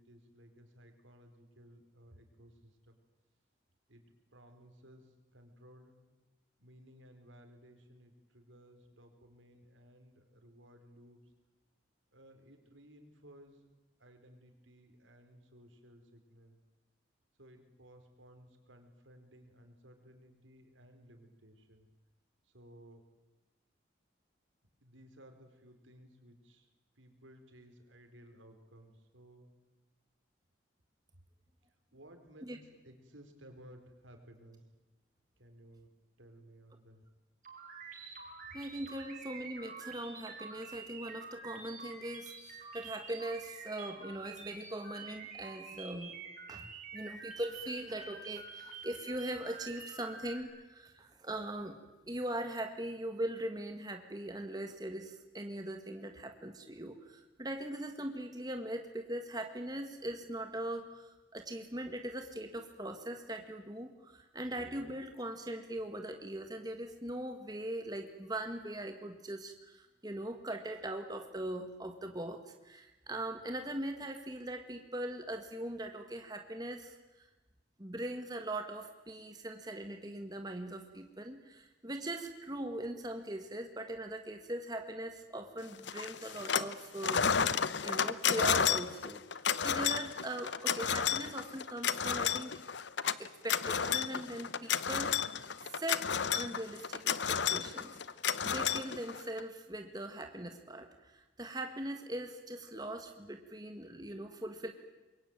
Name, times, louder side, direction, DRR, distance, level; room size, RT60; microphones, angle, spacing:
voice 1, 0.0-3.0 3.9-4.1 4.3-5.9 6.6-11.3 12.1-13.6 14.0-16.6 17.4-21.9 22.4-23.0 24.8-26.7 26.9-29.5 31.7-34.6 35.4-35.9 36.2-37.0, equal, 90° right, 6 dB, 4.5 m, -58 dB
sound 1, 37.4-50.4, right 4 dB, 40° right, 5.9 m, -48 dB
voice 2, 38.5-46.1 46.5-46.7 46.9-51.8 52.1-77.3 77.8-92.6 93.2-98.0 98.5-104.7, right 1 dB, 20° right, 5 dB, 1.8 m, -41 dB
sound 2, 85.9-86.7 87.0-99.4, left 7 dB, 70° left, 0.8 m, -32 dB
25.5 x 22.5 x 9.2 m, 1.1 s
head